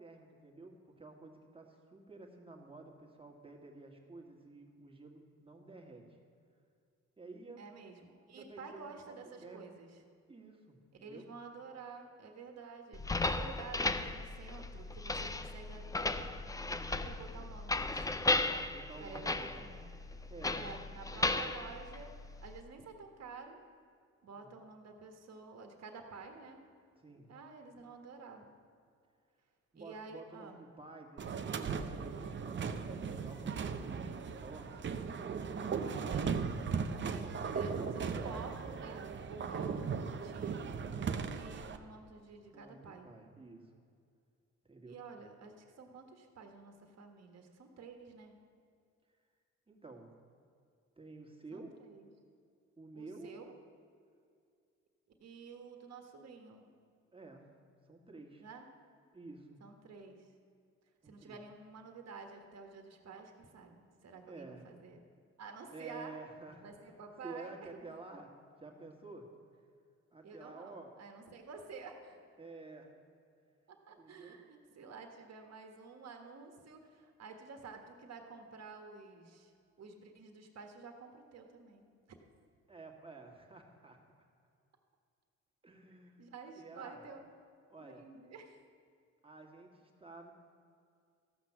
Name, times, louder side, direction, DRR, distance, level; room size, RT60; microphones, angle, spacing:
voice 1, 0.0-6.2 7.2-7.6 8.3-9.7 10.3-11.3 18.7-19.7 20.3-20.6 24.3-24.5 27.0-27.3 29.7-35.0 37.4-38.5 42.5-43.7 44.6-45.0 49.7-50.1 51.0-51.8 52.8-53.3 57.1-57.4 57.9-58.5 59.1-59.6 61.0-61.4 64.3-64.7 65.7-66.9 67.2-68.3 68.6-69.3 70.1-70.9 72.4-72.9 74.0-74.4 82.7-84.0 85.6-86.3 86.6-87.0 87.7-88.0 89.2-90.3, right 3 dB, 20° right, 1 dB, 1.9 m, -51 dB
voice 2, 7.6-9.9 11.0-16.3 16.8-18.3 19.0-19.9 20.5-22.1 22.4-23.6 24.2-26.6 27.3-28.4 29.7-30.6 35.8-36.5 36.9-40.8 41.3-43.1 44.9-48.3 51.5-52.1 52.9-53.5 55.2-56.6 58.4-58.7 59.6-60.3 61.0-65.0 65.4-66.1 66.6-67.9 70.2-72.2 73.7-79.5 79.8-81.9 86.2-87.2 87.8-88.6, right 4 dB, 55° right, 4 dB, 1.5 m, -50 dB
sound 1, 12.9-22.6, left 2 dB, 10° left, 0.5 m, -36 dB
sound 2, 31.2-41.8, right 6 dB, 40° right, 0.7 m, -37 dB
14.5 x 6.1 x 7.2 m, 2.4 s
cardioid pair, 90°, 30 cm